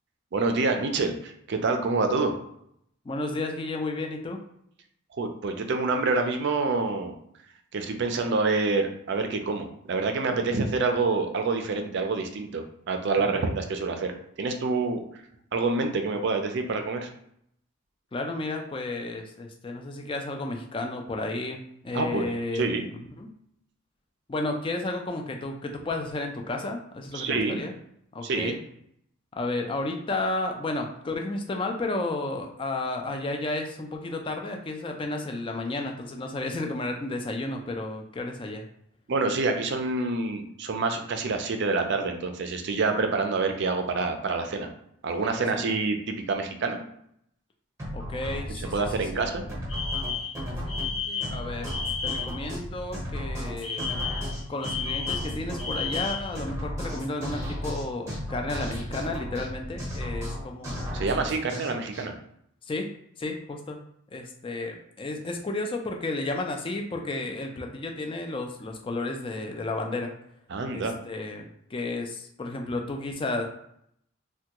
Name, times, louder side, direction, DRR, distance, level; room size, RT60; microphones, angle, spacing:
voice 1, 0.3-2.3 5.2-7.1 7.7-15.0 15.5-17.1 21.9-22.3 22.5-22.9 27.1-27.6 28.2-28.6 39.1-44.7 45.0-46.8 48.7-49.4 60.9-62.1 70.5-70.9, right 3 dB, 55° right, 6 dB, 0.4 m, -27 dB
voice 2, 3.0-4.4 10.3-10.4 13.2-13.4 18.1-23.3 24.3-27.7 28.1-28.6 29.4-38.7 45.2-45.8 47.9-49.3 50.6-51.7 52.0-53.9 54.5-61.0 62.7-62.9 63.2-63.8 64.1-70.1 70.7-73.5, left 2 dB, 25° left, 3 dB, 0.3 m, -32 dB
sound 1, 47.8-62.1, equal, 15° right, 0.8 m, -34 dB
Alarm, 49.7-52.4 53.6-56.3, left 6 dB, 70° left, 0.9 m, -32 dB
3.4 x 2.2 x 2.8 m, 0.72 s
head